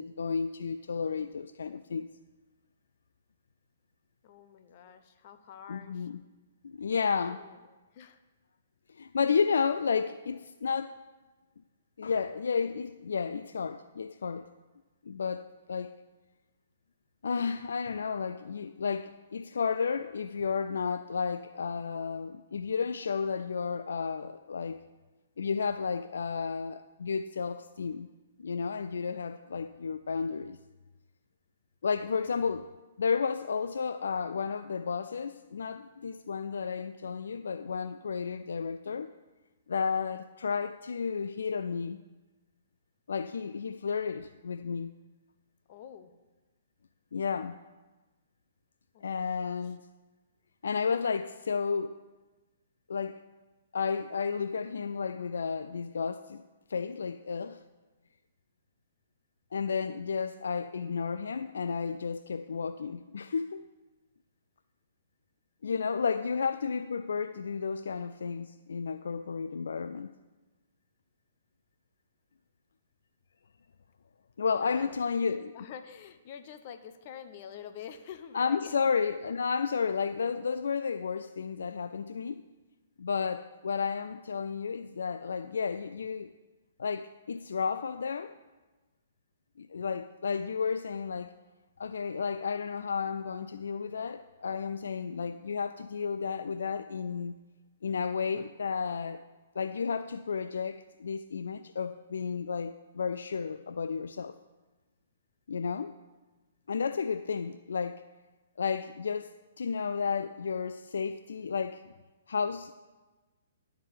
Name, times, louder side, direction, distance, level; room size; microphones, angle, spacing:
voice 1, 0.0-2.1 5.7-6.2 6.6-7.4 8.9-11.0 12.0-14.5 15.0-16.0 17.2-24.8 25.4-28.1 28.4-30.6 31.8-32.6 33.0-39.1 39.7-42.0 43.1-44.9 47.1-47.6 49.0-49.8 50.6-52.0 52.9-53.2 53.7-56.4 56.7-57.6 59.5-63.7 65.6-70.1 74.4-75.5 78.3-82.4 83.0-86.3 86.8-88.4 89.6-91.3 91.8-97.4 97.8-99.2 99.6-104.4 105.5-105.9 106.7-108.0 108.6-111.9 112.3-112.7, left 5 dB, 80° left, 0.3 m, -32 dB
voice 2, 4.2-6.1 6.9-8.2 31.8-32.3 45.7-46.1 48.9-49.7 65.6-66.4 74.4-75.2 75.5-79.0 107.2-107.6, left 8 dB, 45° left, 0.8 m, -48 dB
11.5 x 4.7 x 7.5 m
hypercardioid pair, 130°, 0 cm